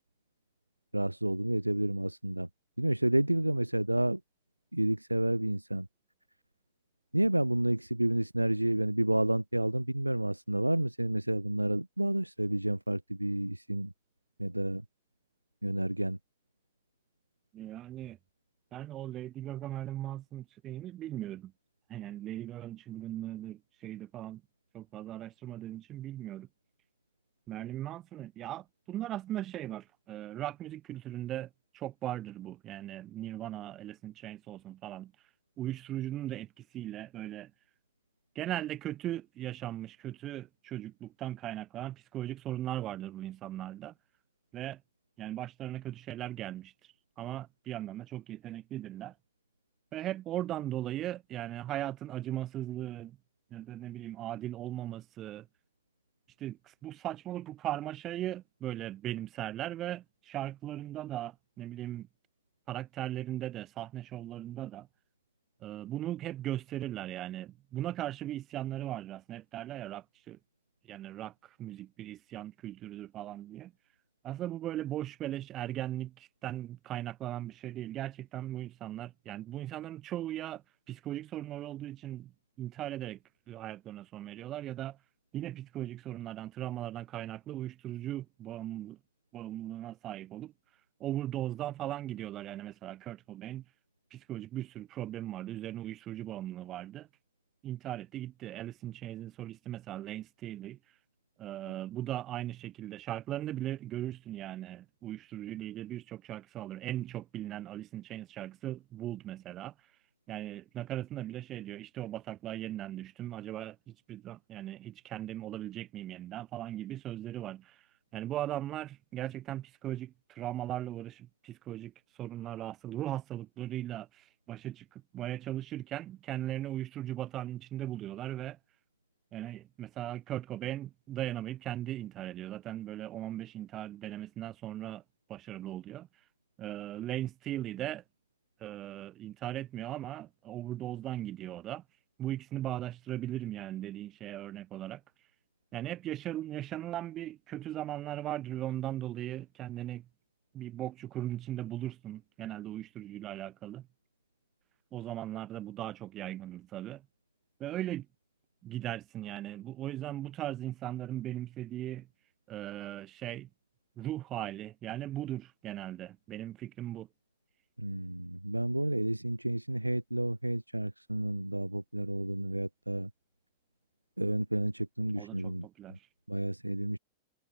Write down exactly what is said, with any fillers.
rahatsız olduğumu iletebilirim aslında. Bilmiyorum işte Lady Gaga mesela daha iyiliksever bir insan. Niye ben bununla ikisi birbirine sinerji yani bir bağlantıyı aldım bilmiyorum aslında. Var mı senin mesela bunlara bağdaştırabileceğin farklı bir isim ya da yönergen? Yani ben o Lady Gaga Marilyn Manson şeyini bilmiyorum. Yani Lady Gaga'nın çılgınlığı şeyde falan çok fazla araştırmadığım için bilmiyorum. Marilyn Manson'ı ya bunlar aslında şey var. E, rock müzik kültüründe çok vardır bu. Yani Nirvana, Alice in Chains olsun falan. Uyuşturucunun da etkisiyle böyle genelde kötü yaşanmış, kötü çocukluktan kaynaklanan psikolojik sorunlar vardır bu insanlarda. Ve yani başlarına kötü şeyler gelmiştir. Ama bir yandan da çok yeteneklidirler. Ve hep oradan dolayı yani hayatın acımasızlığı ya da ne bileyim adil olmaması, işte bu saçmalık, bu karmaşayı böyle benimserler ve şarkılarında da ne bileyim karakterlerinde de, sahne şovlarında da e, bunu hep gösterirler yani. Buna karşı bir isyanları vardır aslında. Hep derler ya rock, işte, yani rock müzik bir isyan kültürüdür falan diye. Aslında bu böyle boş beleş ergenlikten kaynaklanan bir şey değil. Gerçekten bu insanlar yani bu insanların çoğu ya psikolojik sorunları olduğu için intihar ederek hayatlarına son veriyorlar ya da yine psikolojik sorunlardan, travmalardan kaynaklı uyuşturucu bağımlı, bağımlılığına sahip olup overdose'dan falan gidiyorlar. Yani mesela Kurt Cobain psikolojik bir sürü problemi vardı. Üzerine uyuşturucu bağımlılığı vardı. İntihar etti gitti. Alice in Chains'in solisti mesela Lane Staley. Ee, bu da aynı şekilde şarkılarında bile görürsün yani uyuşturucu ile ilgili birçok şarkısı alır. En çok bilinen Alice in Chains şarkısı Would mesela. Yani nakaratında bile şey diyor işte o bataklığa yeniden düştüm. Acaba hiçbir yani hiç kendim olabilecek miyim yeniden falan gibi sözleri var. Yani bu adamlar gerçekten psikolojik travmalarla uğraşıp psikolojik sorunlarla, hastalık, ruh hastalıklarıyla başa çıkıp baya çalışırken kendilerini uyuşturucu batağının içinde buluyorlar ve yani mesela Kurt Cobain dayanamayıp kendi intihar ediyor. Zaten böyle on on beş intihar denemesinden sonra başarılı oluyor. Ee, Lane Staley de e, intihar etmiyor ama overdose'dan gidiyor o da. Bu ikisini bağdaştırabilirim yani dediğin şeye örnek olarak. Yani hep yaşan, yaşanılan bir kötü zamanlar vardır ve ondan dolayı kendini bir bok çukurun içinde bulursun. Genelde uyuşturucuyla alakalı. O zamanlarda bu daha çok yaygındır tabii. Ve öyle gidersin yani. Bu, o yüzden bu tarz insanların benimsediği e, şey ruh hali. Yani budur genelde. Benim fikrim bu. Hmm, ben bu arada Alice in Chains'in Hate Love Hate şarkısının daha popüler olduğunu veyahut da ön plana çıktığını O da çok düşünüyorum. popüler. Bayağı sevdiğim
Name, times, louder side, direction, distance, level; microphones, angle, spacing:
voice 1, 0.9-2.5 2.8-4.2 4.7-5.9 7.1-13.9 14.4-14.8 15.6-16.2 167.8-173.1 174.2-176.0 176.3-177.0, right 1 dB, 85° right, 2.1 m, -30 dB
voice 2, 17.5-18.2 18.7-21.5 21.9-24.4 24.7-26.5 27.5-35.1 35.6-37.5 38.3-43.9 44.5-44.8 45.2-46.7 47.2-49.1 49.9-53.2 53.5-55.5 56.4-62.1 62.7-64.9 65.6-70.4 70.9-73.7 74.2-83.2 83.5-85.0 85.3-89.0 89.3-90.5 91.0-93.6 94.1-97.1 97.6-100.8 101.4-109.7 110.3-117.8 118.1-128.6 129.3-135.0 135.3-136.1 136.6-138.0 138.6-141.8 142.2-145.0 145.7-150.1 150.5-153.9 154.9-157.1 157.6-158.1 158.6-162.1 162.5-163.5 164.0-167.1 175.2-176.1, right 13 dB, 35° right, 7.6 m, -38 dB
figure-of-eight pair, 90°, 0 cm